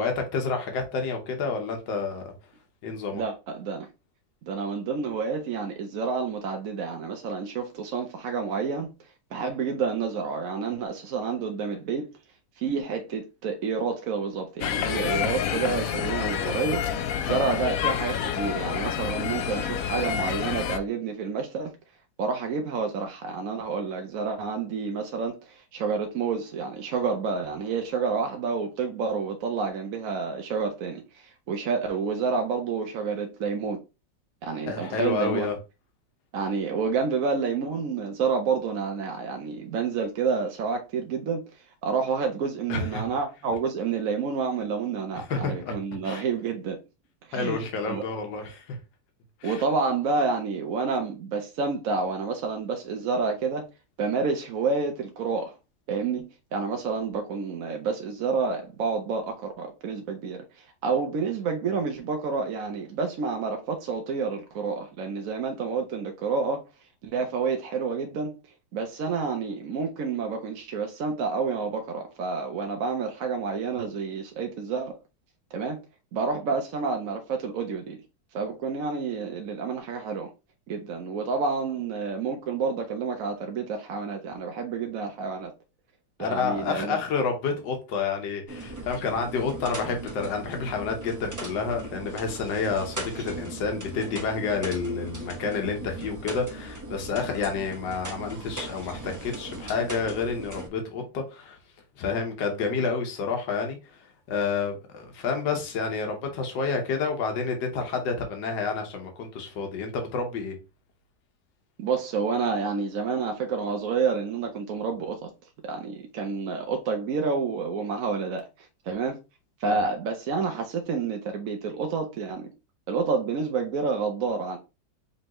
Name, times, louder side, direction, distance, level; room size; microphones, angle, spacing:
voice 1, 0.0-2.2 2.8-3.2 17.3-17.4 34.7-35.5 42.7-43.1 45.3-45.7 46.0-46.2 47.3-48.8 49.4-49.6 86.2-101.6 102.0-103.8 104.3-110.5 119.6-119.8, left 5 dB, 70° left, 1.7 m, -29 dB
voice 2, 3.1-3.9 4.5-8.9 9.3-12.1 12.6-16.8 17.2-21.7 22.2-33.8 34.4-35.5 36.3-41.4 41.8-46.8 47.3-48.0 49.4-53.7 54.0-55.5 55.9-66.6 67.0-68.4 68.7-75.0 75.5-75.8 76.1-78.0 78.3-80.3 80.7-85.5 86.2-87.0 111.8-115.3 115.6-119.2 119.6-122.5 122.9-124.6, right 5 dB, 60° right, 0.9 m, -29 dB
sound 1, 14.6-20.8, left 9 dB, 85° left, 0.7 m, -28 dB
sound 2, 88.5-100.7, right 1 dB, 15° right, 0.6 m, -39 dB
5.4 x 3.3 x 2.9 m
omnidirectional pair, 2.1 m